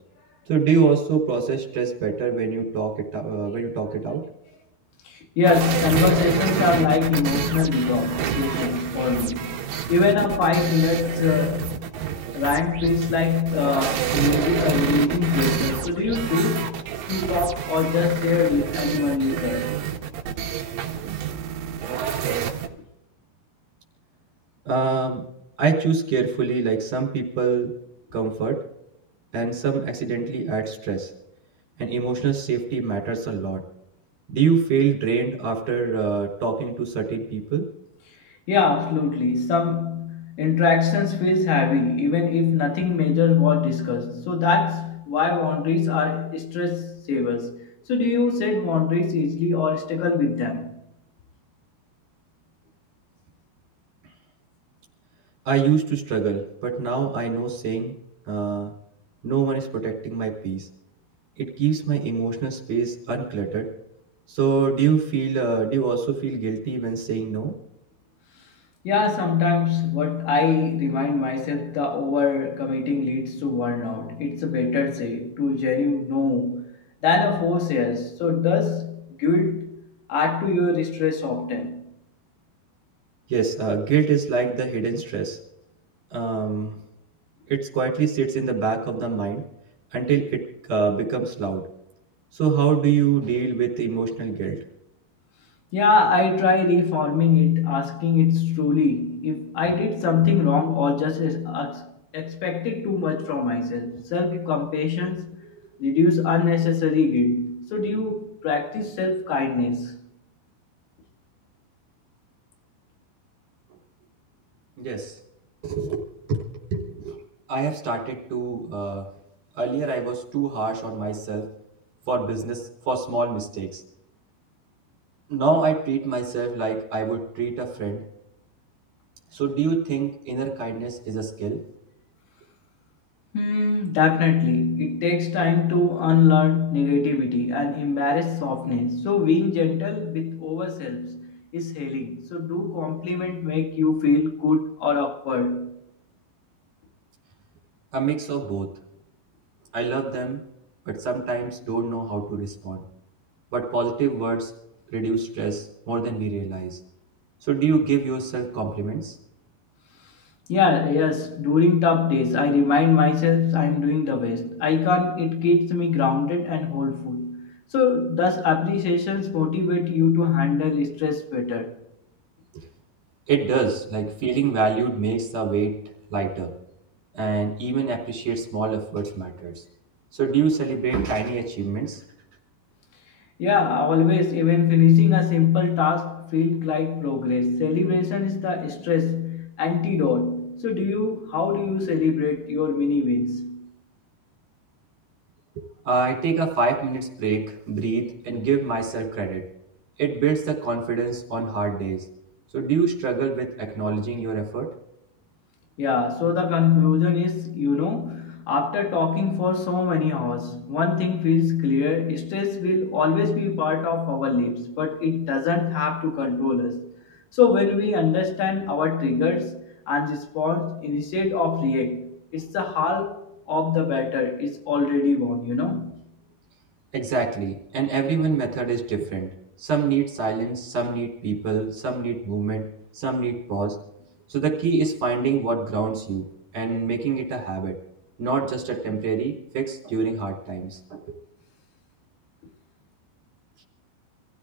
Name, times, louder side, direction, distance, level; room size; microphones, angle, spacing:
voice 1, 0.5-4.2 24.7-25.2 25.6-27.7 28.1-28.6 29.3-31.1 31.8-33.6 34.3-37.6 55.5-57.9 58.3-58.7 59.2-60.7 61.4-63.7 64.3-67.5 83.3-85.4 86.1-86.8 87.5-89.4 89.9-90.4 90.7-91.6 92.3-94.6 114.8-115.2 115.6-116.0 116.3-116.4 116.7-117.2 117.5-119.1 119.6-121.5 122.1-123.8 125.3-128.0 129.3-131.6 147.9-148.7 149.7-150.4 150.9-152.8 153.5-154.5 154.9-156.8 157.5-159.2 173.3-175.8 176.1-176.5 177.1-179.6 180.1-182.0 195.9-199.4 200.0-202.0 202.5-204.7 226.9-229.3 229.6-232.7 232.9-233.8 234.3-236.3 236.5-237.8 238.2-241.0, right 5 dB, 45° right, 5.6 m, -25 dB
voice 2, 5.1-9.6 9.9-11.9 12.3-16.8 17.1-19.8 38.5-50.8 68.8-76.7 77.0-79.7 80.1-81.8 95.7-105.4 105.8-110.0 133.3-145.8 160.5-171.7 183.4-193.7 205.8-216.9 217.3-223.2 223.5-225.9, left 5 dB, 80° left, 4.8 m, -22 dB
sound 1, 5.4-22.7, right 9 dB, 75° right, 3.9 m, -27 dB
28.5 x 16.0 x 2.6 m
omnidirectional pair, 5.7 m